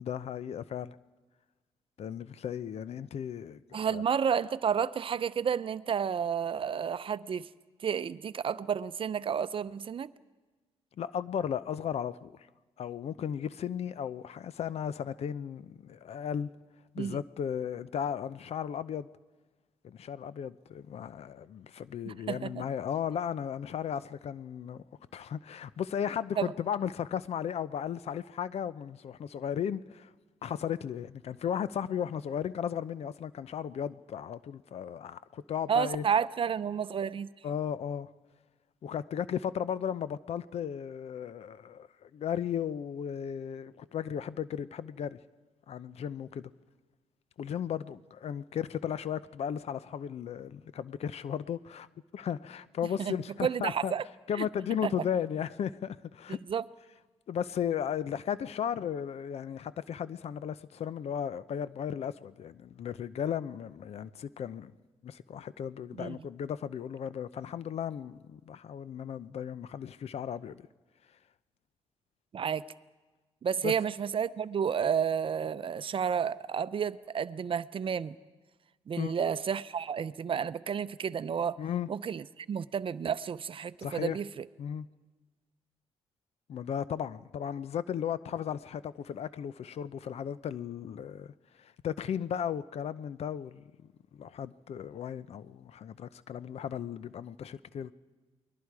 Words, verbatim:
ده حقيقة فعلا، لأن بتلاقي يعني أنت هل مرة انت تعرضت لحاجة كده ان انت حد يفت- يديك اكبر من سنك او اصغر من سنك؟ لا أكبر، لا أصغر على طول، أو ممكن يجيب سني أو ح- سنة سنتين أقل. بالذات مم. آه، أنت عارف عن الشعر الأبيض، يعني الشعر الأبيض مع فبي- بيعمل معايا اه لا انا انا شعري اصل كان كنت بص، اي حد كنت طب بعمل ساركاسم عليه او بقلس عليه في حاجه من واحنا صغيرين حصلت لي. يعني كان في واحد صاحبي واحنا صغيرين كان اصغر مني اصلا، كان شعره ابيض على طول، فكنت اقعد اه بقى ايه. ساعات فعلا هم صغيرين صح. اه اه. وكانت جات لي فتره برضو لما بطلت آه، جري، وكنت بجري، بحب اجري، بحب الجري عن الجيم وكده. والجيم برضو كان كرش طلع شويه، كنت بقلس على اصحابي اللي كان بكرش برضو. فبص فكل ده حصل. كما تدين وتدان يعني. بالظبط. بس حكايه الشعر، يعني حتى في حديث عن النبي عليه الصلاه والسلام اللي هو غير بغير الاسود، يعني للرجاله م- يعني تسيب كان مسك واحد كده بدقنه مم. بيضه فبيقول له غير بيضة. فالحمد لله م- بحاول ان انا دايما ما اخليش فيه شعر ابيض يعني. معاك. بس هي بس مش مسألة برضو آه، شعر أبيض قد ما اهتمام مم. بالصحة. اهتمام، أنا بتكلم في كده إن هو مم. ممكن الإنسان مهتم بنفسه وبصحته فده صحيح. بيفرق. مم. ما ده طبعا طبعا، بالذات اللي هو تحافظ على صحتك وفي الاكل وفي الشرب وفي العادات ال- التدخين بقى والكلام من ده وال- لو حد واين او حاجه دراكس، الكلام الهبل اللي بيبقى منتشر كتير.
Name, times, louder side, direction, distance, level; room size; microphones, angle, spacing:
voice 1, 0.0-1.0 2.0-3.6 3.9-4.0 11.0-12.3 12.8-16.5 16.9-19.1 19.8-24.8 25.1-30.1 30.4-36.0 37.4-38.1 38.8-45.2 45.7-46.5 47.4-51.9 52.1-53.9 54.3-56.4 57.3-64.7 65.0-70.7 73.6-73.7 78.9-79.1 81.6-81.9 83.8-84.2 84.6-84.9 86.5-91.3 91.6-93.7 94.1-97.9, left 8 dB, 65° left, 0.7 m, -35 dB
voice 2, 3.7-7.5 7.8-10.1 17.0-17.2 22.0-22.7 26.4-26.5 35.7-37.3 53.0-53.1 53.4-54.0 54.4-54.5 54.8-54.9 56.5-56.6 66.0-66.2 72.3-72.6 73.4-78.1 78.9-81.6 81.9-84.4, right 7 dB, 50° right, 0.6 m, -31 dB
29.0 x 21.0 x 4.8 m
cardioid pair, 65°, 11 cm